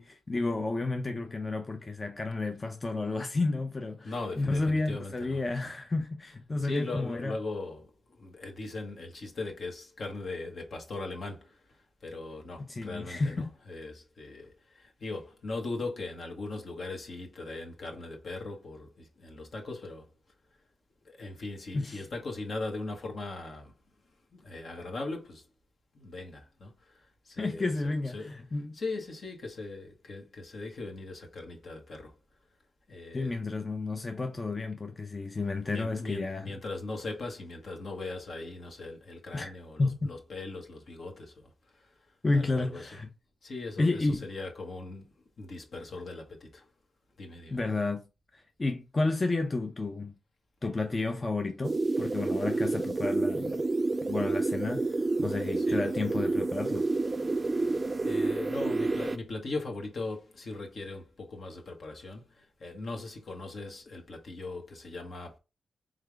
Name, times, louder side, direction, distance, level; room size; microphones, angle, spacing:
voice 1, 0.0-7.4 12.6-13.5 21.7-22.0 27.4-28.8 33.1-36.6 39.3-39.5 39.8-40.1 42.2-43.1 43.8-44.2 47.5-48.0 48.3-50.1 50.6-53.6 54.1-54.8 55.2-56.8, left 3 dB, 35° left, 0.6 m, -31 dB
voice 2, 4.0-5.4 6.6-20.1 21.0-23.8 24.0-25.5 25.9-27.7 28.1-28.4 28.7-32.1 32.9-33.4 35.7-42.9 43.4-46.7 47.2-47.6 55.6-55.8 57.5-57.6 58.0-65.4, left 3 dB, 65° left, 1.3 m, -39 dB
sound 1, 51.6-59.2, right 3 dB, 35° right, 0.4 m, -29 dB
3.7 x 3.3 x 3.4 m
cardioid pair, 55°, 0 cm